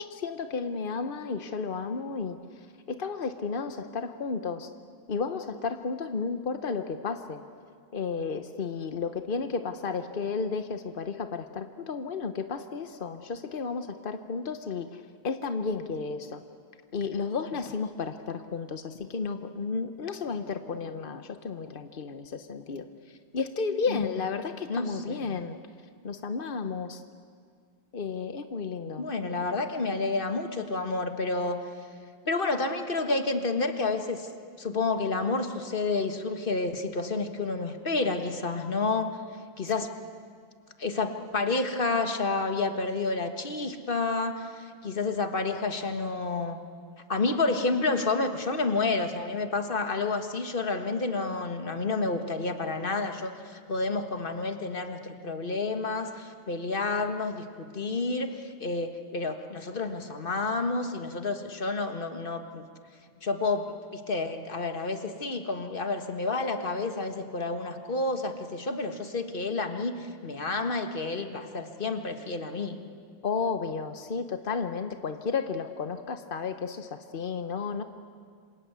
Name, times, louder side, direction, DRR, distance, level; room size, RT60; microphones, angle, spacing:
voice 1, 0.0-2.4 2.9-4.7 5.1-7.4 7.9-16.4 16.9-25.6 26.0-27.0 27.9-29.3 73.2-77.8, left 5 dB, 50° left, 8 dB, 0.6 m, -33 dB
voice 2, 24.7-25.3 29.0-31.6 32.2-34.3 34.6-39.1 39.6-39.9 40.8-46.6 47.1-62.6 63.2-72.8, left 3 dB, 30° left, 7 dB, 1.5 m, -30 dB
27.5 x 26.5 x 8.2 m, 2.1 s
omnidirectional pair, 2.3 m